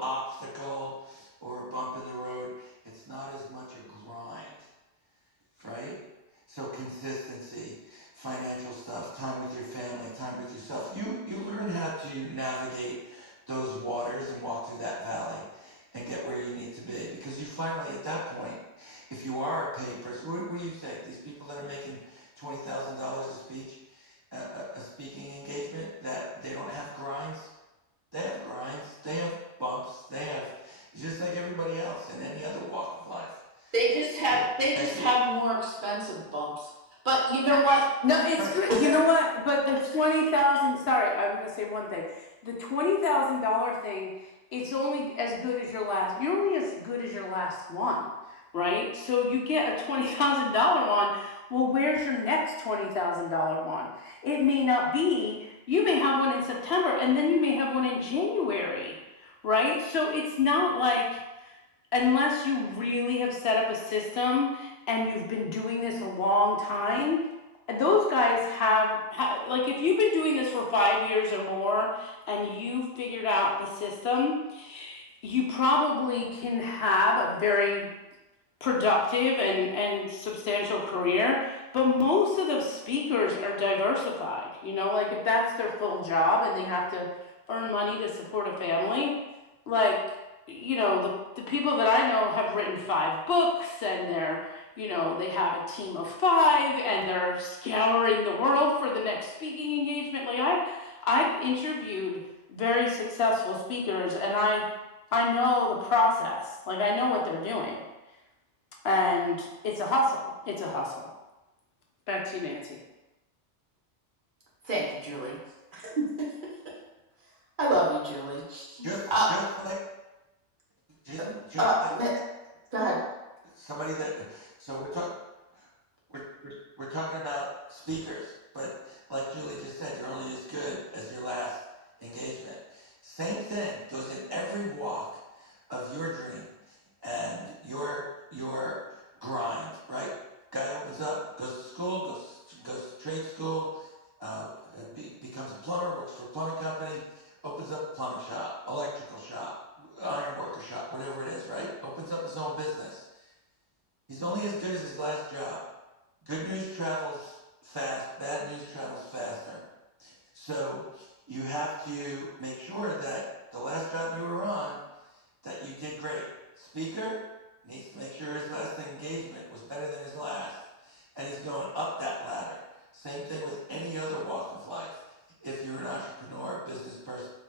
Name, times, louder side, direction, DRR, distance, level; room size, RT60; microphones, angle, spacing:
voice 1, 0.0-4.7 5.6-6.0 6.5-27.5 28.1-33.7 34.3-34.4 34.7-35.1 38.4-38.6 118.8-119.8 121.0-121.9 123.4-125.1 125.5-125.7 126.1-131.6 132.0-136.8 137.0-138.1 138.3-140.1 140.5-143.9 144.2-153.3 154.1-155.6 156.2-157.4 157.6-159.6 160.0-163.2 163.5-164.8 165.4-166.3 166.6-167.2 167.6-175.0 175.4-177.3, equal, 30° right, -7 dB, 0.5 m, -36 dB
voice 2, 33.7-36.7 37.0-37.8 38.2-38.3 38.7-39.0 114.7-115.4 115.7-116.5 117.6-119.3 121.2-121.3 121.6-122.2 122.7-123.0, right 1 dB, 50° right, -5 dB, 1.0 m, -27 dB
voice 3, 38.0-44.1 44.5-48.1 48.5-61.2 61.9-67.3 67.7-77.9 78.6-87.1 87.5-89.1 89.7-90.0 90.5-102.2 102.5-104.6 105.1-107.8 108.8-110.9 112.1-112.8, left 3 dB, 65° left, -1 dB, 0.8 m, -27 dB
4.1 x 2.5 x 3.3 m, 1.0 s
omnidirectional pair, 1.2 m